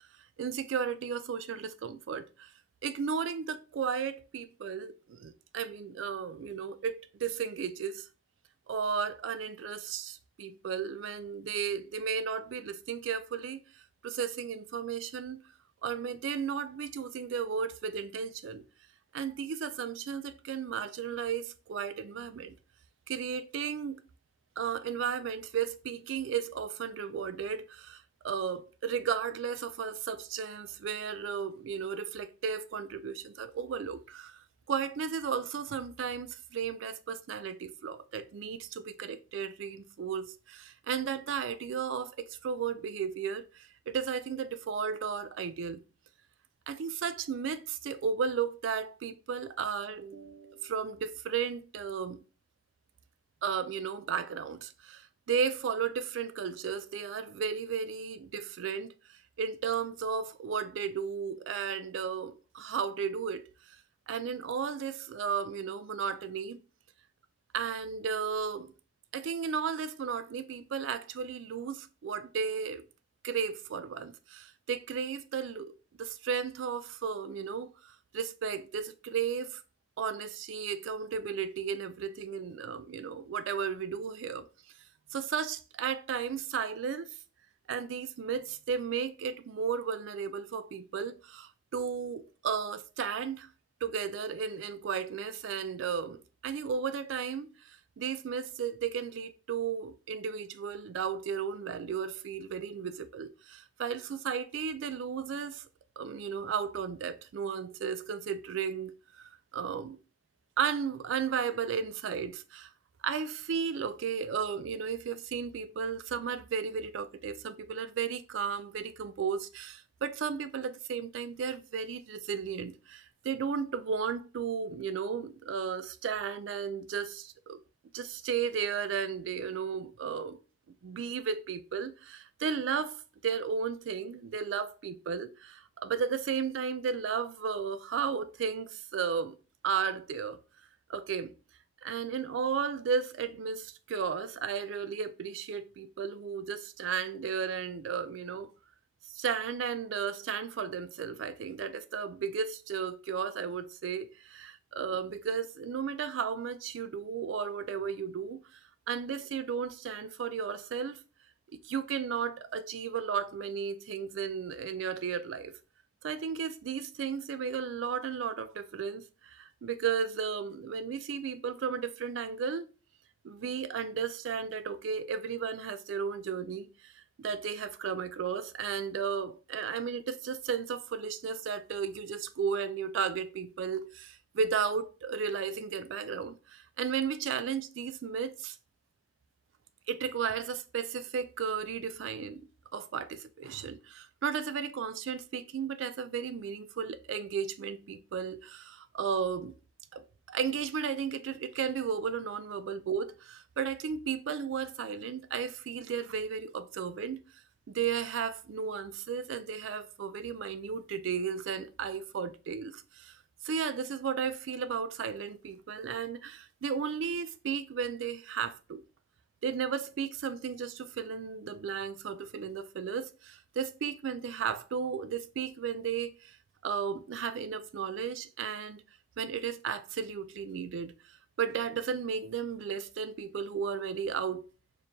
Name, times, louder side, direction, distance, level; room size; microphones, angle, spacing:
voice 1, 0.4-2.5 2.8-8.1 8.7-13.6 14.0-15.4 15.8-18.6 19.1-22.6 23.1-24.0 24.6-45.8 46.7-52.2 53.4-63.5 64.1-66.6 67.5-68.7 69.1-72.9 73.2-79.6 80.0-84.5 85.1-87.2 87.7-93.5 93.8-105.7 106.0-110.0 110.6-112.7 113.0-127.6 127.9-130.4 130.8-139.4 139.6-140.4 140.9-141.3 141.8-148.5 149.0-158.6 158.9-161.0 161.6-165.5 166.0-172.7 173.2-188.6 189.9-192.4 192.7-199.5 199.9-207.2 207.7-213.2 213.4-218.8 219.4-226.4 226.6-228.8 229.2-231.0 231.4-234.4, right 6 dB, 80° right, 0.3 m, -34 dB
4.2 x 3.2 x 2.7 m
head